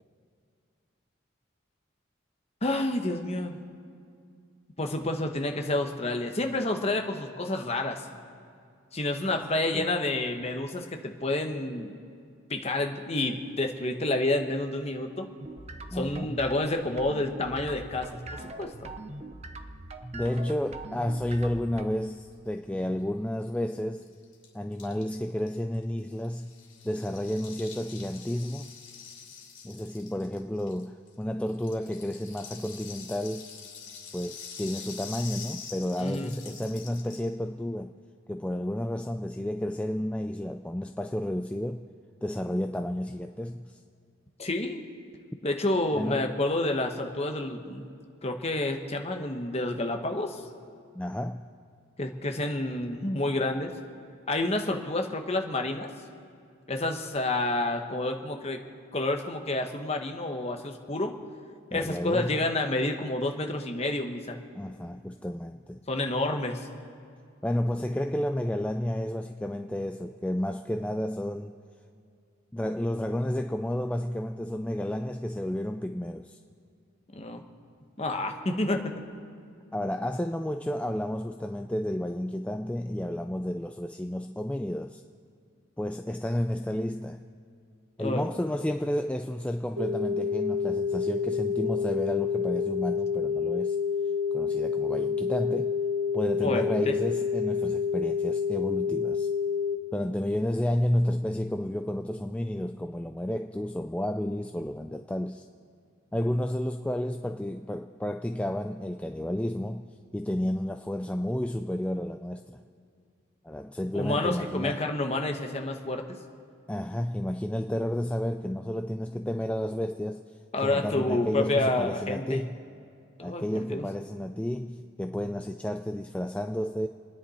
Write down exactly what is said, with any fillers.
Ay, Dios mío. Por supuesto, tenía que ser Australia. Siempre es Australia con sus cosas raras. Si no es una playa llena de medusas que te pueden picar y destruirte la vida en menos de un minuto. Son dragones de Komodo del tamaño de casas, por supuesto. De hecho, ¿has oído alguna vez de que algunas veces animales que crecen en islas desarrollan un cierto gigantismo? Es decir, por ejemplo, una tortuga que crece en masa continental, pues tiene su tamaño, ¿no? Pero a veces esa misma especie de tortuga, que por alguna razón decide crecer en una isla con un espacio reducido, desarrolla tamaños gigantescos. Sí, de hecho, bueno, me acuerdo de las tortugas del, creo que se llaman de los Galápagos. Ajá. Que crecen muy grandes. Hay unas tortugas, creo que las marinas, esas uh, como, como que colores como que azul marino o azul oscuro. Esas Ajá, cosas llegan a medir como dos metros y medio, Misa. Ajá, justamente. Son enormes. Bueno, pues se cree que la megalania es básicamente eso, que más que nada son... dra- Los dragones de Komodo básicamente son megalanias que se volvieron pigmeos. No. Ah. Ahora, hace no mucho hablamos justamente del Valle Inquietante y hablamos de los vecinos homínidos. Pues están en esta lista. El Oh. monstruo no siempre es un ser completamente ajeno. La sensación que sentimos de ver algo que parece humano, pero no lo es, conocida como Valle Inquietante, puede tener Obviamente. raíces en nuestras experiencias evolutivas. Durante millones de años nuestra especie convivió con otros homínidos como el Homo erectus, Homo habilis o los neandertales, algunos de los cuales parti- pra- practicaban el canibalismo y tenían una fuerza muy superior a la nuestra. Ahora, simplemente Humanos que comían imagina, carne humana y se hacían más fuertes. ajá, imagina el terror de saber que no solo tienes que temer a las bestias, sino Ahora también a tu aquellas que se propia parecen a ti, gente. Ay, aquellas por que Dios. parecen a ti, que pueden acecharte disfrazándose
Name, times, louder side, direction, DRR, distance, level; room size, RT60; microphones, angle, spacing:
voice 1, 2.6-3.6 4.8-8.0 8.9-12.0 12.5-15.3 15.9-18.9 36.0-36.3 44.4-44.8 45.4-47.9 48.2-50.4 52.0-53.7 54.3-55.9 56.7-58.6 58.9-61.2 61.7-64.4 65.9-66.7 77.1-77.4 78.0-78.9 88.0-88.3 96.4-97.0 113.9-116.0 120.5-122.4 123.2-123.8, left 2 dB, 30° left, 4 dB, 1.1 m, -29 dB
sound 1, 15.4-21.9, right 2 dB, 30° right, 0.8 m, -42 dB
voice 2, 15.9-16.3 20.1-24.1 24.5-26.5 26.8-28.7 29.6-33.5 34.1-37.9 38.3-41.8 42.2-43.8 45.9-46.4 50.9-51.5 61.7-62.4 64.5-65.8 67.4-71.5 72.5-76.4 79.7-85.0 85.8-87.2 88.0-93.8 94.3-95.7 96.1-99.3 99.9-105.5 106.1-109.8 110.1-112.6 113.4-114.8 116.7-120.3 120.6-122.6 123.2-126.9, left 1 dB, 5° left, 6 dB, 0.3 m, -31 dB
Rattle (instrument), 23.5-23.6 23.7-23.8 24.0-31.1 31.5-37.3, left 6 dB, 70° left, 2.8 m, -45 dB
sound 2, 89.8-99.8, left 6 dB, 60° right, 0.9 m, -28 dB
30.0 x 10.0 x 4.2 m, 2.3 s
head